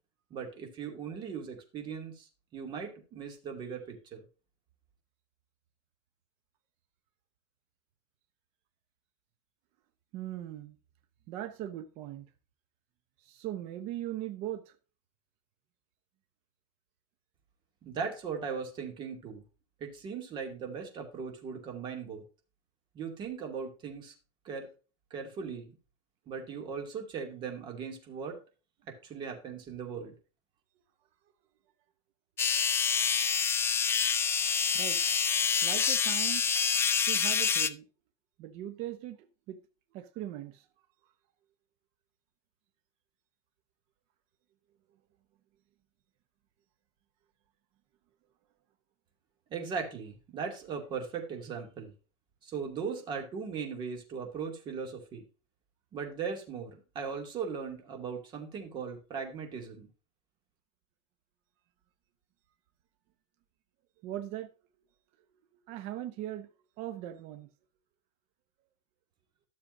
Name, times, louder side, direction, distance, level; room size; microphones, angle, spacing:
voice 1, 0.3-4.2 17.8-19.4 19.8-22.2 22.9-24.1 24.4-24.7 25.1-25.7 26.3-28.4 28.9-30.1 49.5-51.9 52.4-55.2 55.9-59.9, right 6 dB, 35° right, 2.6 m, -38 dB
voice 2, 10.1-10.7 11.3-12.2 13.2-14.7 34.7-35.0 35.6-36.5 37.1-37.9 38.4-39.2 39.5-39.6 39.9-40.6 64.0-64.5 65.7-66.5 66.8-67.5, right 13 dB, 50° right, 0.9 m, -39 dB
sound 1, 32.4-37.7, left 7 dB, 15° left, 0.4 m, -27 dB
13.0 x 6.8 x 2.7 m
supercardioid pair, 145°, 14 cm